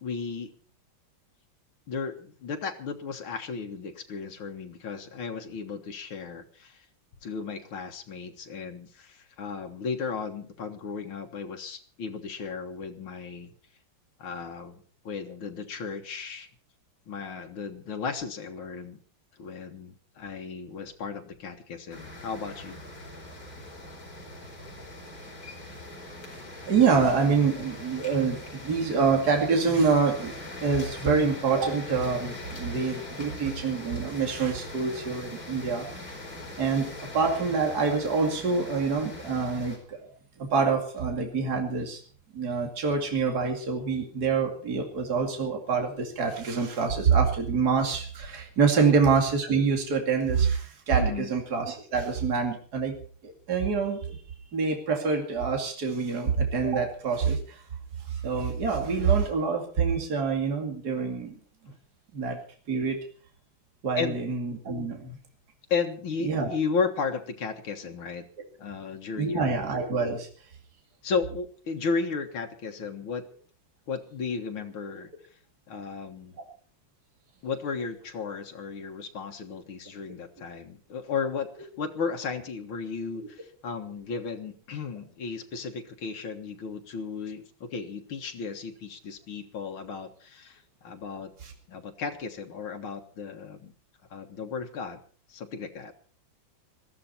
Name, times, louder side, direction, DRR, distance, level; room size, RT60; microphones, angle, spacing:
voice 1, 0.0-0.5 1.9-6.9 7.2-13.5 14.2-14.7 15.0-16.5 17.1-19.0 19.4-22.8 48.7-48.9 50.9-51.3 61.7-61.8 64.0-64.2 65.7-68.3 68.6-69.4 71.0-73.2 73.9-75.1 75.7-76.3 77.4-91.3 91.7-93.7 94.1-95.0 95.3-95.9, left 5 dB, 85° left, 3 dB, 2.4 m, -34 dB
sound 1, 21.9-39.8, left 1 dB, 45° left, 5.1 m, -42 dB
voice 2, 26.7-30.3 30.6-35.9 36.6-40.1 40.4-42.0 42.3-53.0 53.2-54.2 54.5-57.6 58.1-61.3 62.1-62.4 62.7-63.0 63.8-65.2 66.2-66.5 69.2-70.3 91.4-91.5, right 5 dB, 50° right, 3 dB, 3.0 m, -26 dB
21.0 x 14.0 x 4.2 m, 0.43 s
omnidirectional pair, 2.2 m